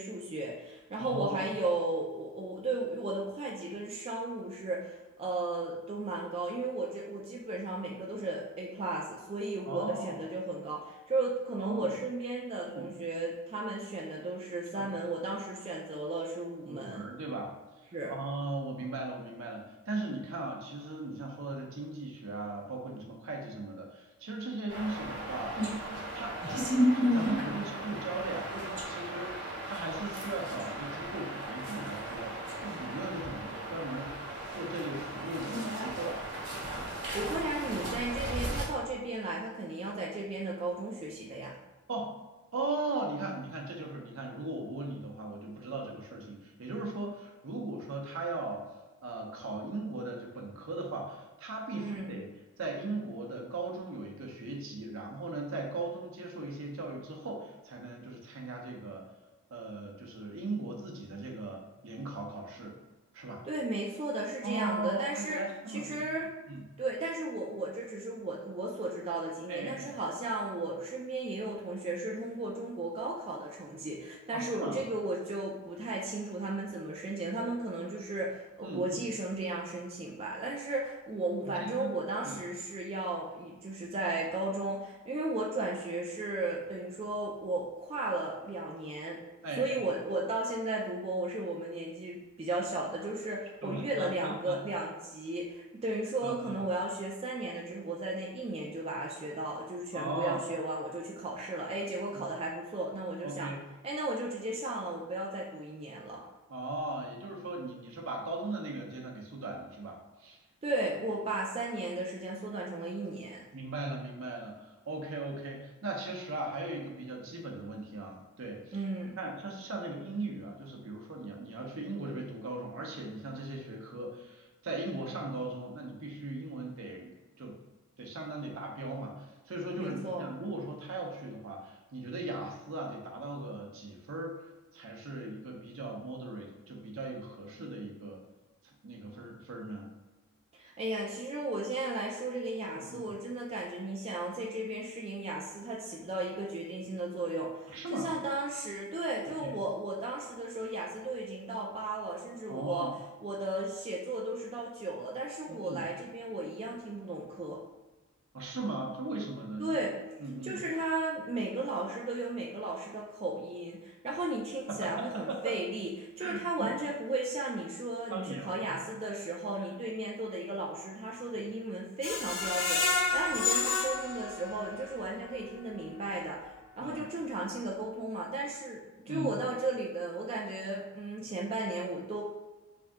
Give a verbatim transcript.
数学，然后我还有我我对我的会计跟商务是呃都蛮高，因为我这我基本上每个都是 A plus，所以我的选择就哦很高。就是可能我哦，身边的同嗯，学他们选的都是三门，我当时选择了是五五门儿门，对吧？是。哦，我明白了，我明白了。但是你看啊，其实你像说的这经济学啊，包括你什么会计什么的，其实这些东西的话，它它它咱们不是轻易教的呀。其实它还是需要找一个机构培训才多，就有没有这种专门做这类服务的这种机构啊？不会啊，你在这边，他到这边来，他肯定要在这边的高中学习的呀。哦哦，你看，你看，这就是你看，如果我不问你的话，我就不知道这个事情。也就是说，如果说他要呃考英国的这本科的话，他必须得嗯。在英国的高中有一个学籍，然后呢，在高中接受一些教育之后，才能就是参加这个呃就是英国自己的这个联考考试，是吧？对，没错的，是这样的。哦，但是原来是这其么回事。实，嗯，对，但是我我这只是我我所知道的经验，但是哎哎哎，好像我身边也有同学是通过中国高考的成绩，但哦，是这是吗？个我就不太清楚他们怎么申请，他们可能就是呃国际嗯嗯，生这样申请吧。但是我国际生，反正我当时嗯，是要以就是在高中，因为我转学是等于说我跨了两年。所以我哎哎，我到现在读博，我是我们年纪比较小的，就是我越了懂了，嗯两个嗯两级，等于说可能我嗯嗯，要学三年的知识，我在那一年就把它学到，就是全部要学哦，完，我就去考试了。哎，结果考的嗯还不错，那我就想，，OK。哎，那我就直接上了，我不要再读一年了。哦，也就是说你你是把高中的那个阶段给缩短了是吧？对，我把三年的时间缩短成了一年。明白了明白了，OK OK。那其实啊还有一个比较基本的问题啊，对，你嗯。看像像那个英语啊，就是比如说你要你要去英国这边读高中，而且你像这些学科在英国上高中，那你必须英文得就得相当得达标嘛。所以说就是没你想，如错。果说他要去的话，你觉得雅思啊得达到个几分儿才是一个比较 moderate，就比较一个合适的一个那个分儿分儿呢？哎呀，其实我现在来说这个雅思，我真的感觉你想要在这边适应雅思，它起不到一个决定性的作用。是吗就像当时，对，就？OK。我我当时的时候，雅思都已经到八了，甚至我哦，我的写作都是到九了，但是我来嗯。这边我一样听不懂课。啊，是吗？这为什么呢？对，就嗯是他每个老师都有每个老师的口音，然后你听起来会很费力。就是他完全不会像你说你去考雅思的时候，你对面坐的一个老师，他说的英文非常标准，然后你跟他沟通的时候，你就是完全可以听得明白的，然后就正常性的沟通嘛。但是就是我到嗯，这里的，我感觉嗯前半年我都。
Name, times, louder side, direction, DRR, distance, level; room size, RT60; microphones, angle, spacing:
voice 1, 0.0-17.0 17.9-18.1 37.1-41.6 51.8-52.1 63.4-65.4 65.7-66.3 66.8-89.2 89.6-103.5 103.8-106.3 110.6-113.4 118.7-119.2 129.8-130.3 140.6-152.9 153.2-157.6 159.6-160.0 160.4-182.2, right 2 dB, 25° right, -2 dB, 0.3 m, -35 dB
voice 2, 1.0-1.4 9.6-10.2 11.6-11.9 12.6-12.9 14.7-14.9 16.7-17.5 18.1-25.6 26.1-36.2 41.9-42.2 42.5-48.6 49.0-52.3 52.6-59.0 59.5-62.8 63.1-63.4 64.4-65.9 66.5-66.6 69.5-69.9 74.3-74.8 78.6-79.0 81.5-82.4 89.4-89.8 93.6-94.6 96.2-96.6 99.9-100.4 102.1-102.2 103.2-103.6 106.5-110.4 113.5-118.8 119.2-127.6 128.0-134.4 134.7-138.2 138.8-139.9 142.8-143.1 147.7-148.1 149.4-149.5 152.5-152.9 155.5-155.8 158.3-159.8 160.2-160.6 164.7-165.6 166.2-166.7 168.1-168.8 176.8-177.0 179.1-179.3, right 2 dB, 70° right, 1 dB, 0.7 m, -38 dB
sound 1, 24.7-38.6, equal, 50° right, 1.1 m, -35 dB
Screech, 172.0-175.0 175.4-175.5 175.9-176.0, left 4 dB, 60° left, 0.5 m, -30 dB
3.4 x 2.6 x 3.4 m, 1.2 s
head